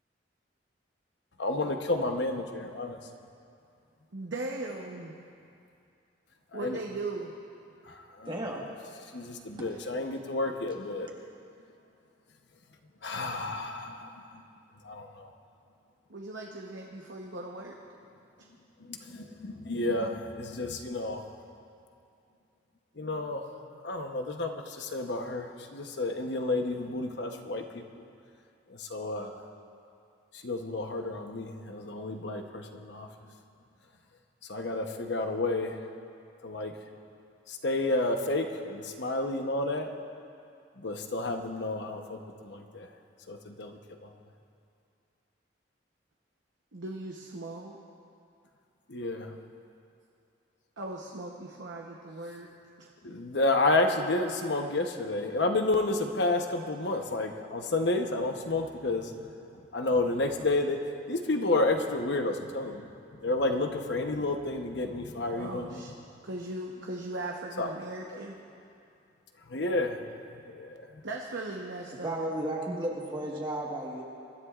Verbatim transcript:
I want to kill my manager, honestly. Damn. What they do? Damn. She's just a bitch. I ain't get to work yet, but I don't know. Would you like to vent before you go to work? Yeah, it's just, you know, you know, I don't know. There's not much to say about her. She's just an Indian lady who booty claps for white people. And so uh, she goes a little harder on me as the only black person in the office. So I got to figure out a way to, like, stay uh, fake and smiley and all that, but still have them know I don't fuck with them like that. So it's a delicate line. Do you smoke? Yeah. I would smoke before I get to work. I actually didn't smoke yesterday. And I've been doing this the past couple of months. Like, on Sundays, I don't smoke because I know the next day, that these people are extra weirdos, I'm telling you. They're, like, looking for any little thing to get me fired, you know? Because you, cause you African-American? Yeah. That's really messed up. Not only that, I can be looking for a job like you.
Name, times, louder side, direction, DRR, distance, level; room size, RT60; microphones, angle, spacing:
voice 1, 1.4-3.0 6.5-6.8 7.9-8.3 9.1-11.1 13.0-14.2 14.8-15.3 18.8-21.2 23.0-23.4 23.8-27.9 28.7-29.4 30.4-33.1 34.5-35.8 36.4-36.7 37.5-39.9 40.8-42.9 43.3-44.1 48.9-49.3 53.0-59.1 59.7-60.8 61.1-62.8 63.2-65.8 67.6-67.7 69.5-70.0 70.5-70.9, left 2 dB, 65° left, 4 dB, 0.9 m, -30 dB
voice 2, 4.1-5.1 6.5-7.3 16.1-17.8 46.7-47.8 50.8-52.5 52.8-52.9 65.4-65.9 66.2-68.4 71.0-72.3, right 2 dB, 75° right, -1 dB, 0.9 m, -38 dB
voice 3, 8.2-8.6 9.6-9.7 72.0-74.0, right 1 dB, 25° right, -3 dB, 1.4 m, -33 dB
24.0 x 13.0 x 2.4 m, 2.5 s
head